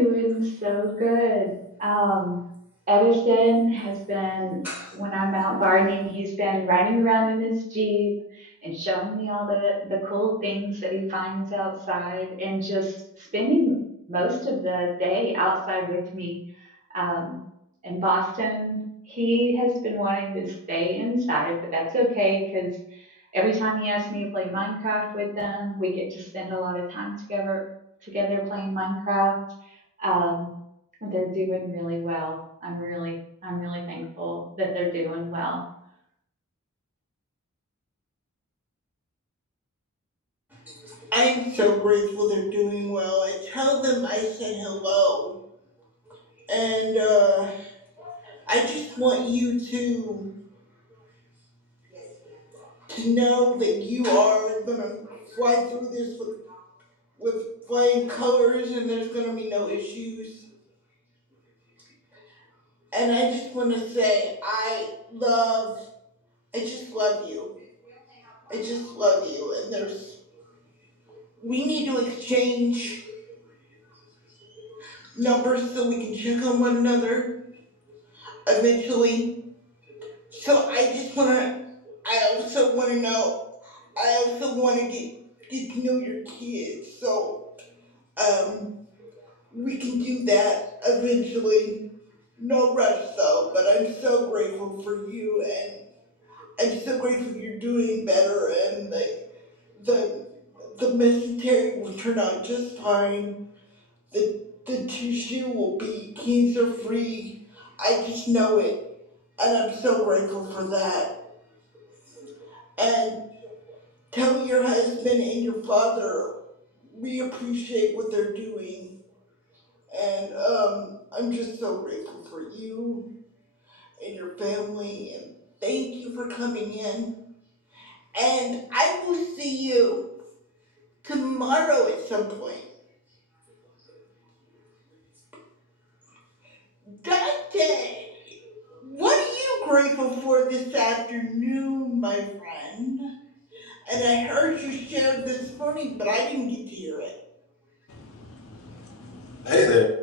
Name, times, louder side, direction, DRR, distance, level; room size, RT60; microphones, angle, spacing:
voice 1, 0.0-2.4 2.9-4.6 4.9-13.8 14.1-16.4 16.9-17.4 17.8-18.8 19.1-22.7 23.3-27.6 28.1-29.3 30.0-30.5 31.0-33.2 33.4-35.6, equal, 35° right, -3 dB, 0.9 m, -25 dB
voice 2, 40.7-45.3 46.1-46.2 46.5-47.7 48.0-50.3 51.9-56.6 57.2-57.3 57.7-60.3 62.9-65.8 66.5-67.5 67.9-68.0 68.2-70.1 71.1-73.2 74.7-77.2 78.1-79.2 80.0-81.5 82.0-83.3 83.6-85.1 85.5-87.3 88.2-88.6 89.0-89.1 89.5-91.8 92.4-95.8 96.3-99.1 99.8-100.2 100.6-103.3 104.1-104.2 104.7-108.7 109.4-111.1 112.2-113.2 114.1-116.3 116.9-118.9 119.9-123.0 124.0-125.3 125.6-127.1 127.7-130.0 131.0-132.6 136.8-138.1 138.4-143.1 143.5-147.1, equal, 10° right, -5 dB, 1.1 m, -25 dB
voice 3, 147.9-149.9, left 4 dB, 65° left, 2 dB, 0.6 m, -24 dB
4.0 x 3.1 x 2.4 m, 0.75 s
head